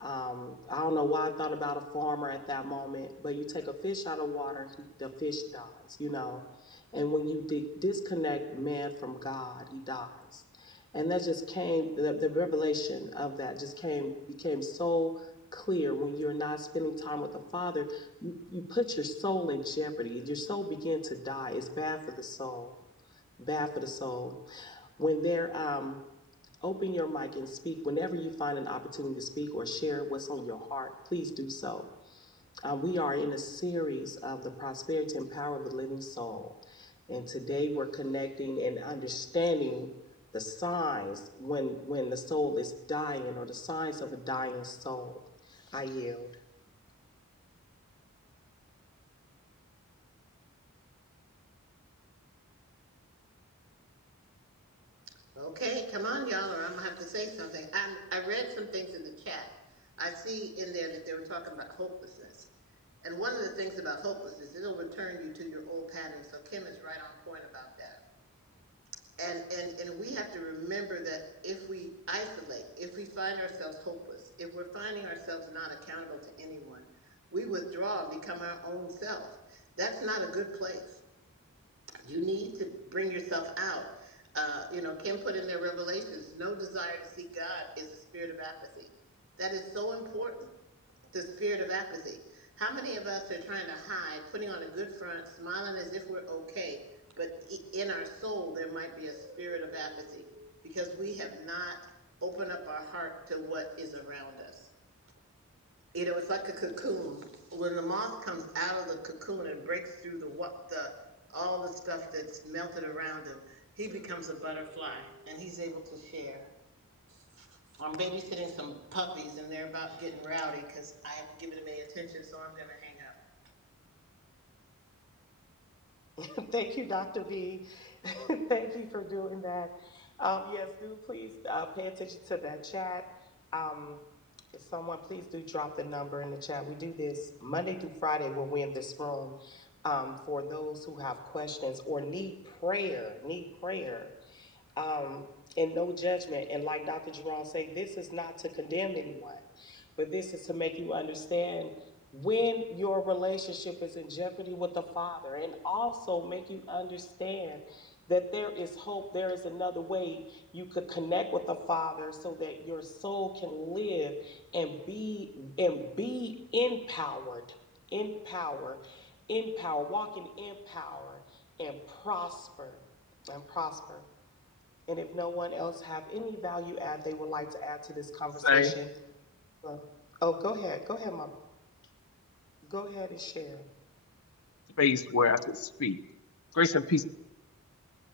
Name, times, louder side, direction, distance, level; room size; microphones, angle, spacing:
voice 1, 0.0-22.8 23.4-26.0 26.6-39.9 40.3-45.1 45.5-46.3 126.2-133.0 133.5-134.0 134.5-145.3 145.5-151.7 152.1-167.4 167.9-171.2 171.6-172.8 173.2-174.0 174.9-178.9 179.6-179.8 180.2-181.3 182.6-183.7, left 2 dB, 20° left, 2.4 m, -34 dB
voice 2, 55.4-59.5 60.0-62.3 63.0-68.0 69.2-76.8 77.3-80.8 82.0-88.9 89.4-90.5 91.1-96.8 97.2-101.8 102.2-104.7 105.9-110.9 111.3-116.5 117.4-117.5 117.8-123.1, right 1 dB, 60° right, 4.5 m, -37 dB
voice 3, 184.8-186.0 186.5-187.1, left 4 dB, 75° left, 1.2 m, -25 dB
20.5 x 20.0 x 8.2 m
head